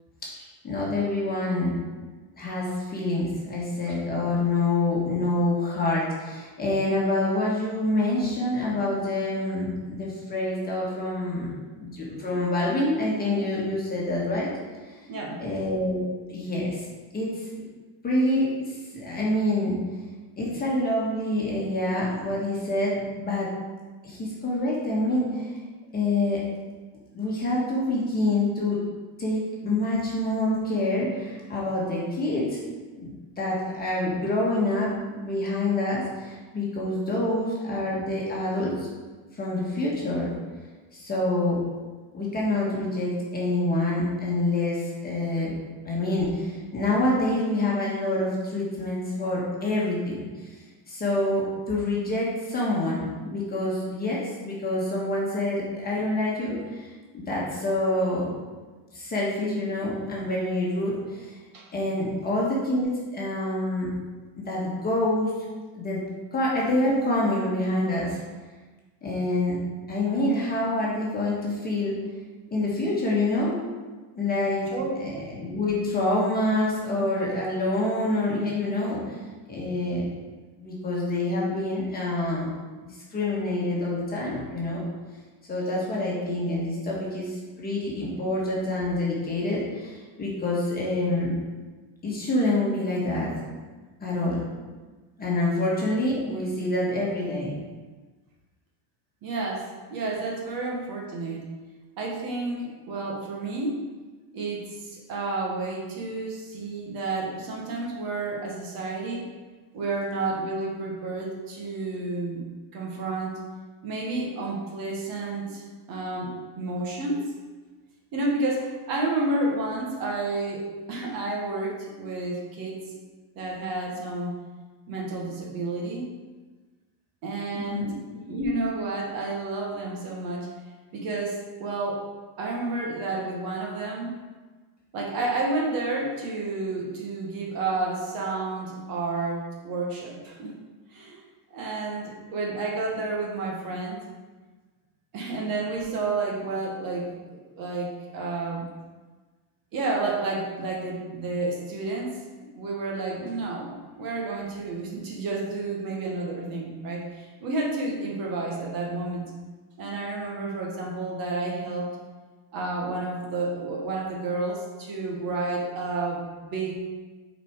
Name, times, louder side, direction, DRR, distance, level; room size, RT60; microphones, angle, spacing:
voice 1, 0.3-1.8 2.3-11.5 11.8-14.5 14.9-15.0 15.4-16.0 16.3-16.8 17.1-17.5 18.0-19.8 20.4-23.5 24.0-25.5 25.9-26.4 27.1-28.8 29.2-32.6 33.0-38.9 39.3-40.3 40.9-41.6 42.1-45.5 45.8-50.3 50.9-56.9 57.1-58.3 58.9-61.4 61.7-63.9 64.3-65.3 65.7-66.0 66.3-68.2 69.0-69.6 69.9-72.0 72.5-73.6 74.1-79.2 79.5-80.1 80.6-82.5 82.8-84.8 85.5-91.3 92.0-93.4 94.0-94.4 95.2-97.6 127.5-127.9, left 1 dB, 20° left, -5 dB, 1.4 m, -27 dB
voice 2, 99.2-99.6 99.9-101.4 102.0-103.8 104.3-109.3 109.7-112.4 112.7-113.4 113.8-115.6 115.9-116.3 116.6-117.3 118.1-122.8 123.4-124.3 124.9-126.1 127.2-128.0 128.3-130.5 130.9-132.0 132.4-134.1 134.9-140.5 140.9-141.2 141.5-144.0 145.1-148.7 149.7-152.1 152.5-159.2 159.8-161.9 162.5-166.7, right 2 dB, 50° right, -2 dB, 1.4 m, -30 dB
6.7 x 4.3 x 4.6 m, 1.3 s
cardioid pair, 170°, 44 cm